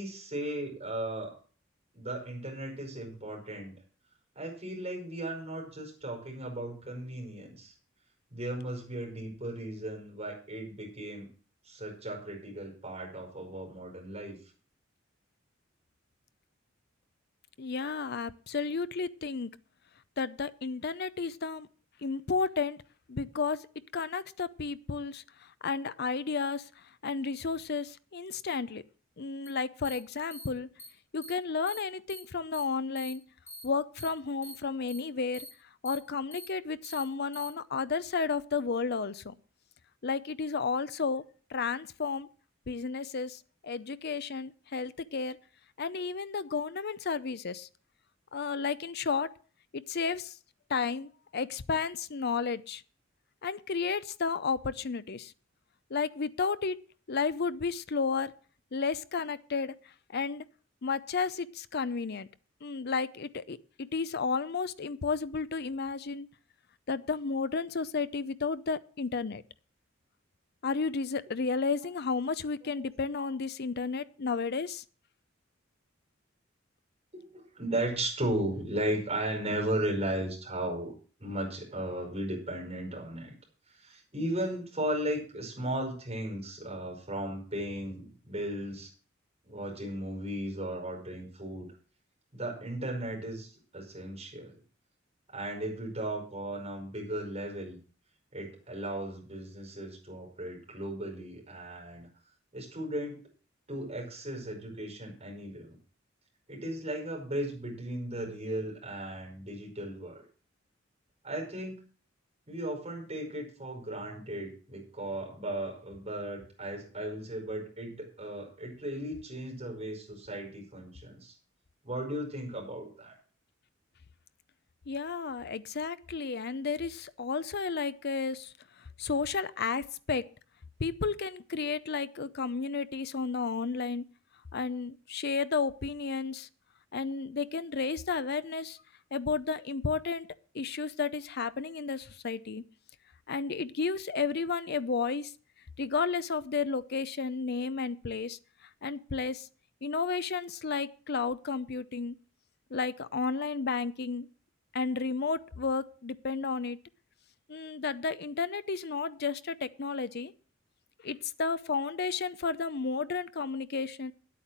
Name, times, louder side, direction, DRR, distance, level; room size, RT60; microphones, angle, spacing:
voice 1, 0.0-1.3 1.9-3.7 4.4-7.7 8.3-11.3 11.7-14.4 77.1-80.9 81.2-83.3 83.7-88.9 89.4-91.7 92.3-94.6 95.3-97.8 98.3-102.1 102.5-103.3 103.7-105.8 106.5-110.2 111.2-111.8 112.5-121.3 121.8-123.1, right 1 dB, 30° right, 1 dB, 5.2 m, -36 dB
voice 2, 17.6-19.5 20.2-21.7 22.0-22.8 23.1-23.7 23.9-25.2 25.6-26.7 27.0-28.8 29.2-30.7 31.1-33.2 33.6-35.5 35.8-39.3 40.0-41.2 41.5-42.3 42.7-45.4 45.8-47.7 48.3-49.3 49.7-50.4 50.7-52.8 53.4-55.3 55.9-56.8 57.1-58.3 58.7-59.8 60.1-60.4 60.8-62.3 62.6-66.3 66.9-69.4 70.6-74.8 124.9-128.5 129.0-130.2 130.8-134.0 134.5-136.5 136.9-138.8 139.1-140.3 140.5-142.6 143.3-145.3 145.8-148.4 148.8-149.5 149.8-152.2 152.7-154.3 154.7-156.8 157.5-160.3 161.0-164.1, left 5 dB, 55° left, 16 dB, 0.6 m, -32 dB
sound 1, 29.5-29.6 29.8-30.0 30.3-30.4 30.8-30.9 31.2-31.3 31.7-31.8 32.1-32.2 32.5-32.6 33.0-33.1 33.5-33.6 34.0-34.1 34.4-34.5 34.9-35.0 35.3-35.5 35.9-36.0 36.3-36.4 36.8-37.0 37.3-37.5, left 1 dB, 15° left, 4.4 m, -44 dB
9.9 x 8.6 x 7.3 m, 0.40 s
head